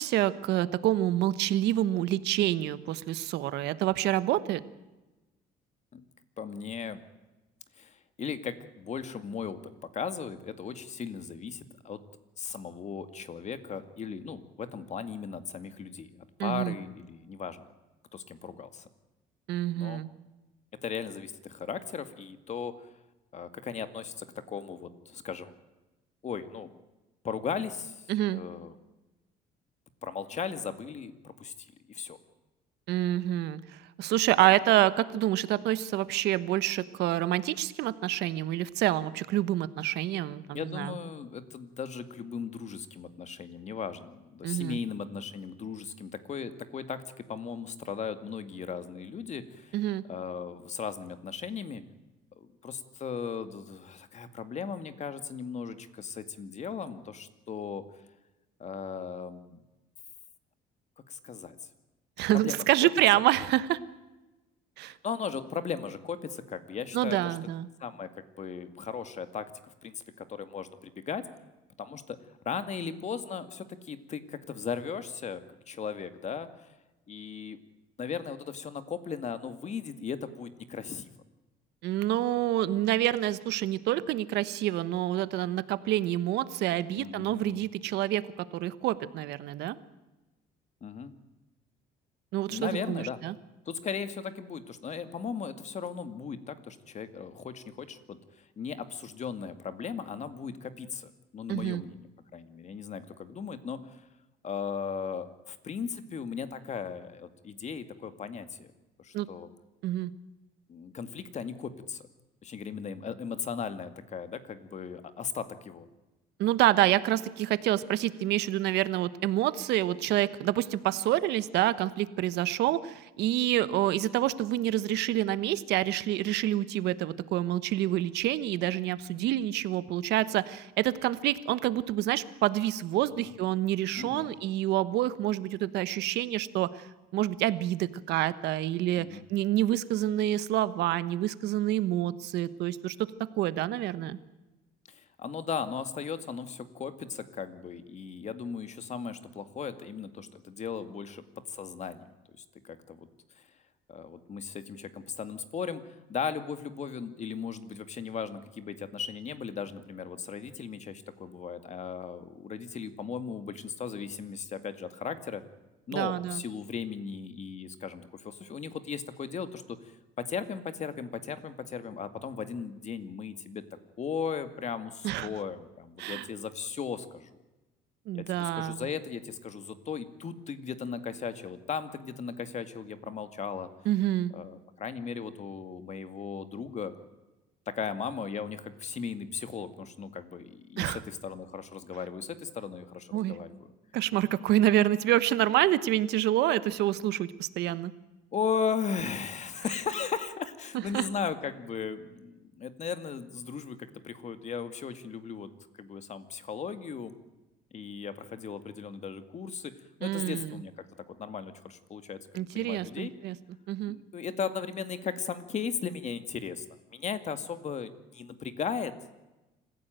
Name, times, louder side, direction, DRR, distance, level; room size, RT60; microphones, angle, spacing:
voice 1, 0.0-4.6 16.4-16.7 19.5-20.1 28.1-28.4 32.9-41.0 44.4-44.8 49.7-50.0 62.2-63.8 64.8-65.0 66.9-67.7 81.8-88.2 88.5-89.8 92.3-93.3 101.5-101.8 109.1-109.3 109.8-110.1 116.4-136.9 137.1-143.1 143.4-144.2 165.9-166.4 175.0-175.3 176.0-176.3 178.1-178.9 183.8-184.3 190.8-191.0 193.1-193.3 193.9-197.9 200.9-201.1 210.0-210.6 212.3-213.3 213.7-214.0, right 14 dB, 80° right, 15 dB, 1.2 m, -27 dB
voice 2, 6.4-7.0 7.8-12.0 12.4-17.7 18.1-18.9 19.8-20.0 20.7-22.9 23.3-25.6 26.2-26.7 27.2-28.0 28.3-28.7 30.0-31.5 31.9-32.2 40.5-49.7 50.1-51.8 52.4-57.8 58.6-59.6 61.1-61.6 62.3-62.6 64.8-67.4 67.8-68.1 68.4-71.3 71.8-72.2 72.5-76.7 77.1-77.6 78.0-81.1 86.9-87.6 90.8-91.1 92.5-93.2 93.7-98.2 98.6-102.1 102.3-104.0 104.4-108.7 109.0-109.5 110.7-112.1 112.4-115.9 133.1-133.3 134.0-134.3 139.0-139.2 144.9-152.0 152.4-153.1 153.9-165.4 165.9-169.8 170.2-173.6 174.0-177.3 178.1-183.7 184.3-186.9 187.7-193.5 198.3-205.5 205.8-207.1 207.7-209.7 210.0-213.1 213.9-216.6 216.9-218.9, left 6 dB, 45° left, 11 dB, 2.2 m, -37 dB
26.5 x 15.5 x 9.2 m, 1.1 s
cardioid pair, 110°, 17 cm